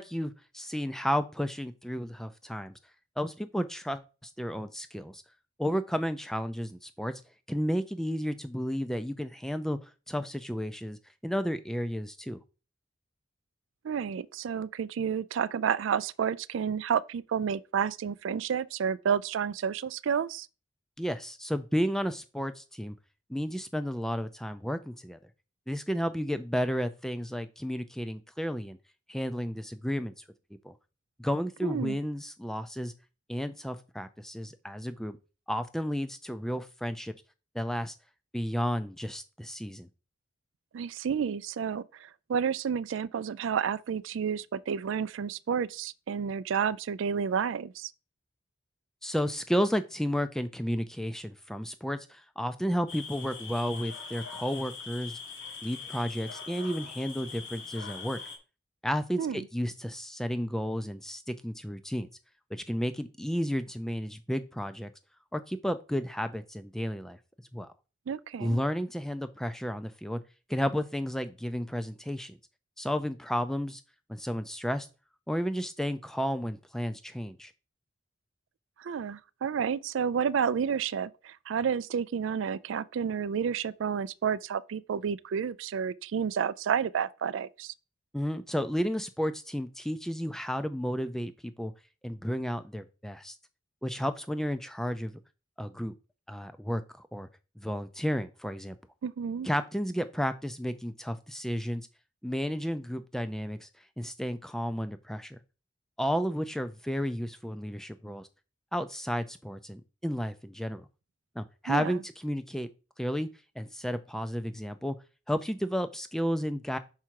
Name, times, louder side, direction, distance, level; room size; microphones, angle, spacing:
voice 1, 0.0-2.7 3.2-5.2 5.6-7.2 7.5-11.0 11.2-12.4 21.0-22.9 23.3-25.2 25.7-28.8 29.1-30.1 30.6-30.7 31.2-32.9 33.3-35.2 35.5-37.1 37.5-37.9 38.3-39.9 49.0-55.2 55.6-58.2 58.8-62.1 62.5-64.9 65.3-67.2 67.5-67.7 68.4-70.2 70.5-72.4 72.8-73.8 74.1-74.9 75.3-77.5 88.1-91.7 92.0-93.3 93.8-95.2 95.6-95.9 96.3-96.8 97.1-97.3 97.6-98.8 99.4-101.9 102.2-103.7 104.0-105.4 106.0-108.3 108.7-110.9 111.4-112.7 113.0-113.3 113.6-115.0 115.3-116.8, equal, ahead, 0.4 m, -32 dB
voice 2, 13.8-20.5 31.6-32.0 40.7-47.9 59.2-59.5 68.1-68.6 78.8-87.7 99.0-99.5 111.7-112.0, right 7 dB, 80° right, 0.4 m, -30 dB
sound 1, 52.9-58.4, left 5 dB, 80° left, 1.4 m, -42 dB
5.7 x 4.8 x 4.6 m
head